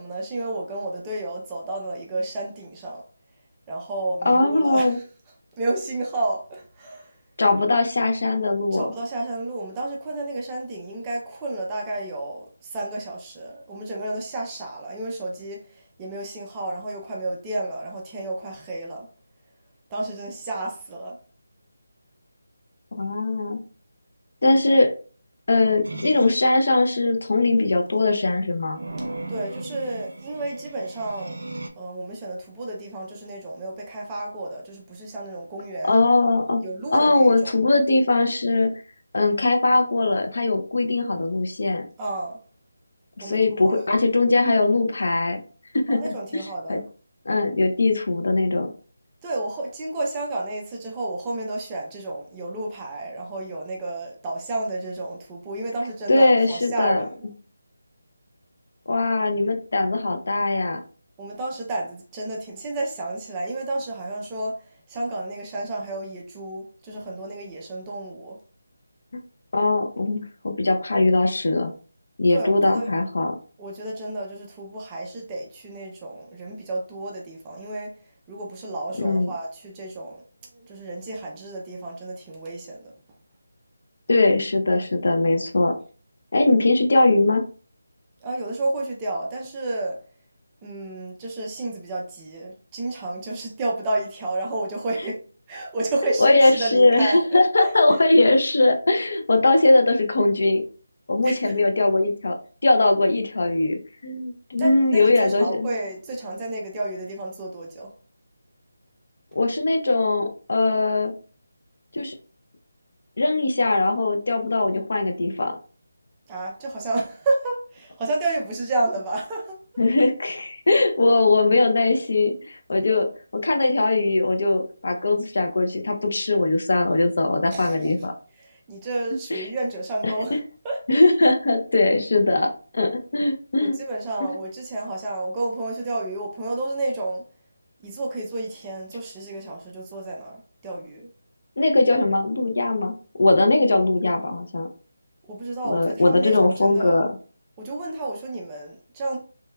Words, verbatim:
呢？是因为我跟我的队友走到了一个山顶上，然后迷路了，哦，没有信号，找不到下山的路。找不到下山的路。我们当时困在那个山顶，应该困了大概有三个小时，我们整个人都吓傻了，因为手机也没有信号，然后又快没有电了，然后天又快黑了，当时真的吓死了。啊，但是，呃，那种山上是丛林比较多的山是吗？对，就是因为基本上，呃，我们选的徒步的地方就是那种没有被开发过的，就是不是像那种公哦园哦有路的哦，我徒那一种。步的地方是嗯开发过了，它有规定好的路线，啊，我们徒步所以不会，而且中间还有路牌，哦那种挺好的。还嗯有地图的那种。对，我后经过香港那一次之后，我后面都选这种有路牌，然后有那个导向的这种徒步，因为当时真的对，好是的，吓人。哇，你们胆子好大呀！我们当时胆子真的挺，现在想起来，因为当时好像说香港的那个山上还有野猪，就是很多那个野生动物。哦，嗯，我比较怕遇到蛇，野对，我觉得，猪倒还好。我觉得真的就是徒步还是得去那种人比较多的地方，因为如果不是老手的嗯，话，去这种就是人迹罕至的地方，真的挺危险的。对，是的，是的，没错。哎，你平时钓鱼吗？啊，有的时候会去钓，但是，嗯，就是性子比较急，经常就是钓不到一条，然后我就会我就会我也生气的离是，开。我也是，我到现在都是空军，我目前没有钓过一条，钓到过一条鱼，嗯，永但那你最远都是。长会最长在那个钓鱼的地方坐多久？我是那种呃，就是扔一下，然后钓不到我就换个地方。啊，这好像好像钓鱼不是这样的吧？我我没有耐心，我就我看到一条鱼，我就把钩子甩过去，它不吃我就算了，我就走，我再换个地方。你这属于愿者上钩。对，是的，我基本上，我之前好像我跟我朋友去钓鱼，我朋友都是那种一坐可以坐一天，坐十几个小时就坐在那儿钓鱼。那个叫什么路亚吗？我的那个叫路亚吧，好像。我不知道，我觉得我我的他们那种这种真的，风格，我就问他，我说你们这样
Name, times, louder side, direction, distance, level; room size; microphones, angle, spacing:
voice 1, 0.0-3.0 3.7-5.0 5.6-7.1 8.7-19.1 19.9-21.2 29.3-31.4 31.8-36.0 36.6-37.5 42.0-42.4 43.2-43.8 45.9-46.9 49.2-57.3 61.2-68.4 72.3-72.9 73.6-78.0 78.3-80.2 80.5-82.9 88.2-90.0 90.6-95.2 95.5-97.7 101.2-101.4 104.6-107.9 116.3-119.6 127.5-127.9 128.4-130.4 130.6-131.0 133.6-137.3 137.8-141.1 145.3-147.0 147.6-149.2, right 2 dB, 10° right, 0.4 m, -31 dB
voice 2, 4.2-5.0 7.4-8.8 23.0-23.6 24.4-24.9 25.5-28.8 35.8-36.6 36.9-38.7 39.1-41.8 43.2-45.4 45.7-46.0 46.3-46.8 47.3-48.7 56.1-57.1 58.9-60.8 69.5-71.7 72.2-73.4 79.0-79.3 84.1-85.7 86.3-87.4 96.2-100.6 101.1-102.4 102.6-105.7 109.3-111.1 111.9-112.1 113.2-115.6 119.8-123.1 123.3-128.1 129.3-129.5 130.0-130.1 130.9-133.7 134.2-134.3 141.6-144.7 145.6-147.1, left 2 dB, 50° left, 0.5 m, -20 dB
sound 1, 25.8-26.5 28.7-31.7, right 2 dB, 70° right, 0.6 m, -36 dB
3.4 x 3.0 x 2.2 m
figure-of-eight pair, 175°, 0 cm